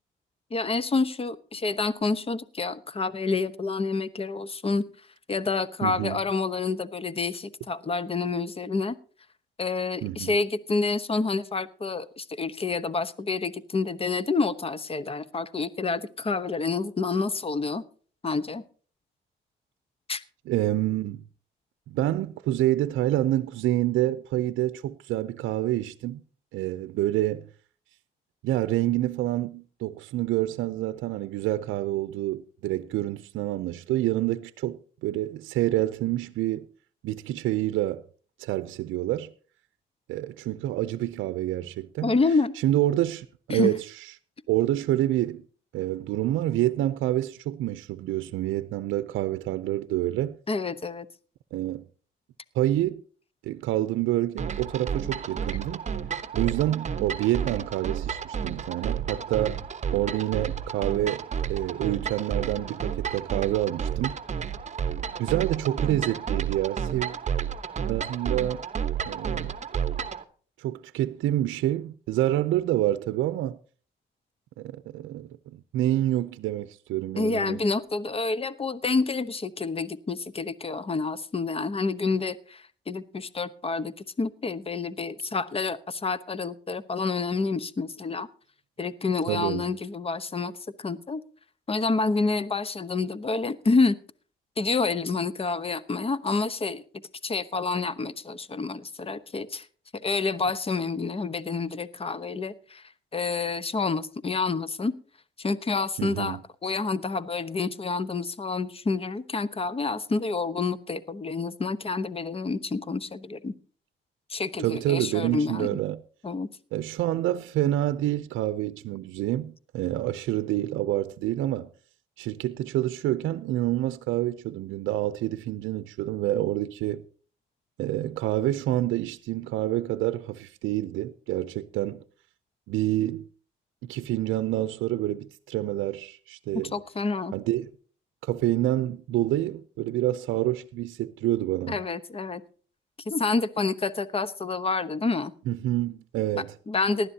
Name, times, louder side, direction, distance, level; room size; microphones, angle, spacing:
voice 1, 0.5-4.8 5.3-8.9 9.6-17.8 18.2-18.6 20.1-20.2 42.0-42.5 43.5-43.7 50.5-51.1 77.2-88.3 88.8-90.5 90.8-91.2 91.7-94.0 94.6-96.8 97.2-99.7 99.9-104.9 105.4-113.5 114.3-115.8 116.2-116.5 136.7-137.3 141.7-142.4 143.1-145.3 146.3-147.1, left 4 dB, 30° left, 1.0 m, -28 dB
voice 2, 5.8-6.2 10.0-10.3 20.5-21.2 21.9-26.2 26.5-27.5 28.4-36.7 37.0-38.0 38.4-39.3 40.1-42.2 42.6-43.9 44.5-45.4 45.7-50.4 51.5-51.9 52.5-53.0 53.4-55.8 56.3-59.6 59.9-64.2 65.2-67.2 67.9-68.6 69.1-69.5 70.6-73.6 74.6-77.6 89.3-89.7 106.0-106.4 114.6-116.0 116.7-121.7 122.2-127.0 127.8-132.0 132.7-133.3 133.8-136.8 137.3-137.7 138.2-141.8 145.5-146.5, right 14 dB, 85° right, 0.6 m, -27 dB
sound 1, 54.4-70.2, right 7 dB, 35° right, 1.1 m, -31 dB
19.0 x 12.0 x 2.8 m
cardioid pair, 90°, 20 cm